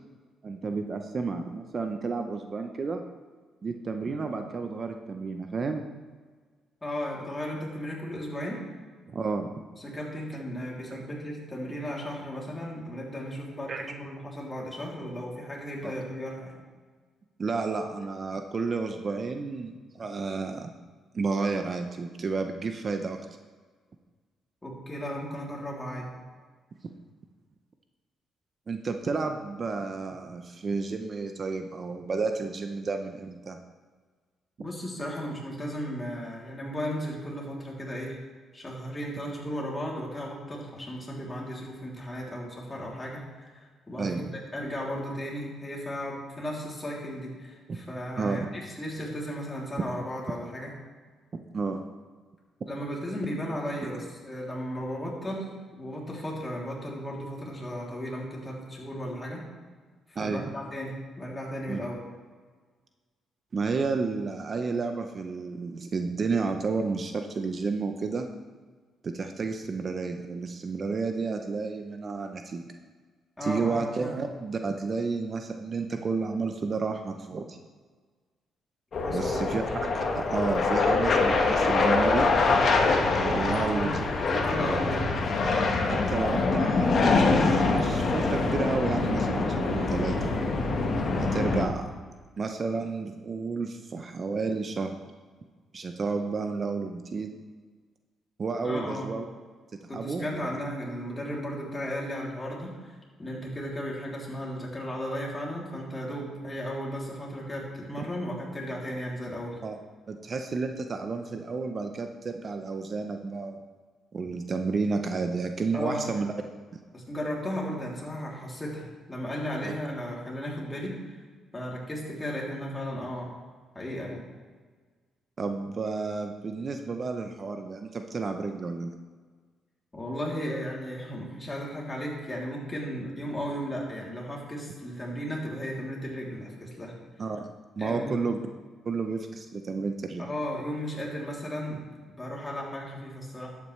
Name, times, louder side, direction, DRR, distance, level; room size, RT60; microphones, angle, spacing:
voice 1, 0.4-3.0 3.6-5.8 9.1-9.5 10.9-11.1 13.7-13.8 15.8-15.9 17.4-20.7 21.1-23.3 26.8-26.9 28.7-33.6 44.0-44.2 47.7-47.8 48.2-48.5 51.5-51.8 53.8-53.9 60.2-60.5 61.7-61.8 63.5-68.3 69.0-72.6 73.4-77.6 79.1-82.3 83.1-84.0 84.5-84.9 85.9-86.9 87.2-90.2 91.2-91.9 92.4-94.9 95.7-97.3 98.4-99.3 99.9-100.5 109.6-109.8 110.1-113.6 114.1-116.3 119.6-119.7 125.4-128.9 137.2-137.5 137.8-138.4 138.8-140.2, right 4 dB, 40° right, 6 dB, 0.7 m, -31 dB
voice 2, 6.8-8.6 9.8-16.5 24.6-26.1 34.6-38.2 38.5-44.2 44.5-50.7 52.7-59.4 60.1-62.0 73.4-74.1 79.0-79.6 83.3-84.0 84.2-85.0 98.6-99.1 99.9-109.6 115.7-116.1 116.9-121.2 121.5-123.3 123.7-124.2 129.9-136.9 137.8-138.1 140.2-141.8 142.2-143.5, equal, 20° left, -3 dB, 3.0 m, -35 dB
sound 1, 78.9-91.6, left 3 dB, 55° left, 1.4 m, -24 dB
12.0 x 8.5 x 3.3 m, 1.5 s
cardioid pair, 90°, 0 cm